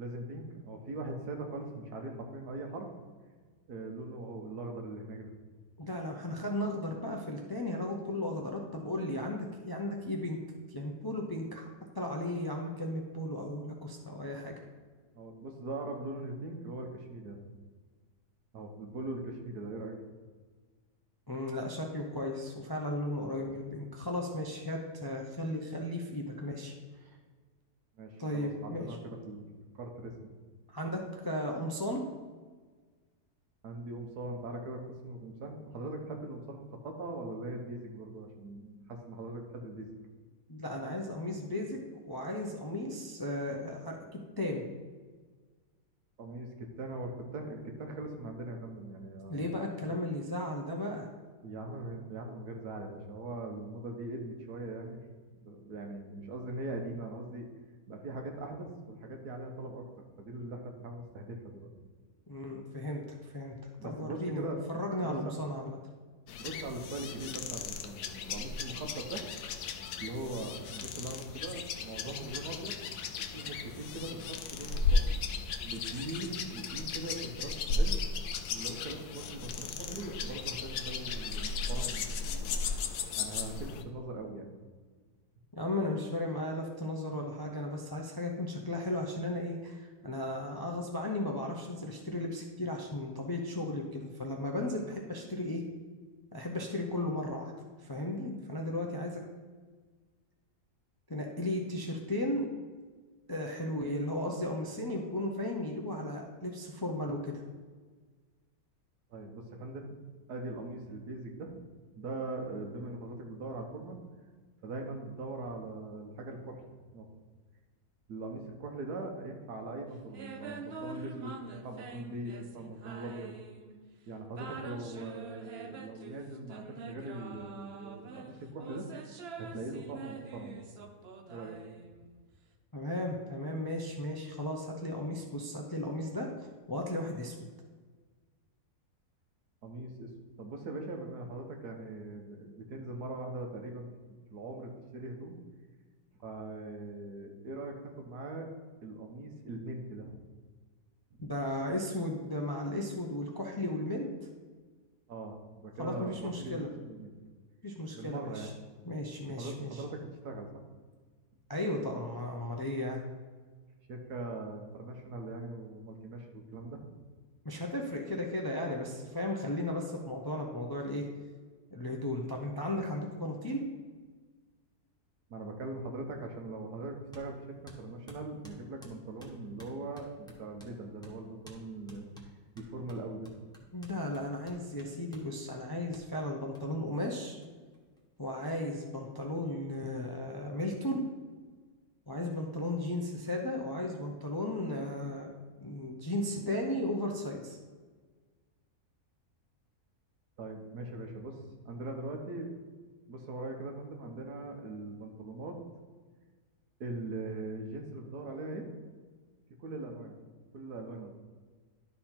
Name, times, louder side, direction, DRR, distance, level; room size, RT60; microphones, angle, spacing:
voice 1, 0.0-2.9 3.7-5.3 15.1-17.4 18.5-19.9 23.3-23.6 28.0-29.5 29.7-30.2 33.6-39.9 46.2-49.6 49.8-50.0 51.4-55.0 55.4-57.5 57.9-61.7 63.8-65.1 66.4-69.2 70.0-72.8 73.3-75.2 75.6-78.1 78.5-82.7 83.1-84.5 109.1-109.9 110.3-111.6 111.9-114.0 114.6-116.6 116.9-117.1 118.1-123.3 124.1-128.9 129.4-130.7 131.3-131.6 139.6-140.1 140.4-145.4 146.2-148.5 148.8-150.1 155.1-157.1 157.9-158.5 159.3-160.5 163.9-166.9 175.3-182.0 182.5-183.3 200.4-201.4 201.6-202.6 203.1-205.6 206.8-208.6 209.6-210.1 210.5-211.1, right 2 dB, 90° right, 3 dB, 1.6 m, -41 dB
voice 2, 5.8-10.4 10.7-11.7 11.9-14.5 21.3-26.7 27.0-27.1 28.2-29.0 30.7-32.0 40.5-41.8 42.1-44.6 49.3-51.1 62.3-63.5 63.8-65.8 85.6-95.6 96.3-97.5 97.8-99.2 101.1-102.5 103.3-107.4 132.7-136.3 136.7-137.5 151.2-154.1 155.8-156.7 157.6-158.5 158.9-159.8 161.5-163.0 167.4-171.1 171.7-173.6 183.7-187.4 188.2-191.0 192.1-195.3 195.6-197.6, left 1 dB, 35° left, 1 dB, 0.3 m, -35 dB
sound 1, 66.3-83.8, left 4 dB, 85° left, 1.1 m, -35 dB
sound 2, 120.1-123.9 124.3-132.2, right 5 dB, 55° right, 0.7 m, -46 dB
sound 3, 177.1-177.3 177.7-180.8 181.0-181.2 181.4-181.6 181.9-185.3 185.9-186.1 186.5-186.6 187.0-187.1 187.4-187.5 187.7-188.5, right 1 dB, 5° left, 1.0 m, -53 dB
11.5 x 4.2 x 4.4 m, 1.4 s
omnidirectional pair, 1.6 m